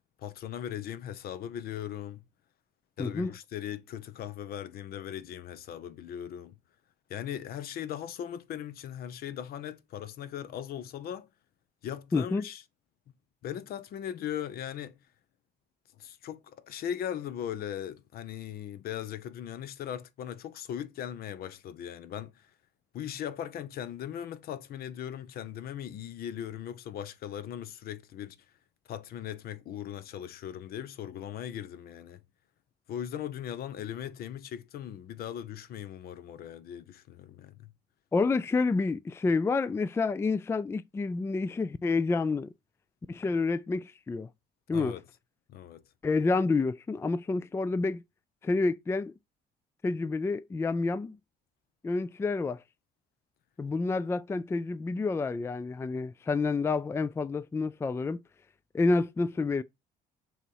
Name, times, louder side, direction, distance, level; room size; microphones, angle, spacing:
voice 1, 0.2-2.2 3.0-6.6 7.1-11.3 11.8-12.6 13.4-15.0 16.0-22.5 22.9-28.4 28.9-32.2 32.9-37.7 44.7-45.0 45.5-45.8, left 10 dB, 65° left, 0.8 m, -39 dB
voice 2, 3.0-3.3 12.1-12.4 38.1-42.5 43.1-44.3 44.7-45.0 46.0-48.0 48.4-49.1 49.8-51.2 51.8-52.6 53.6-58.2 58.7-59.6, left 3 dB, 15° left, 0.3 m, -28 dB
7.0 x 3.0 x 5.4 m
cardioid pair, 110°, 17 cm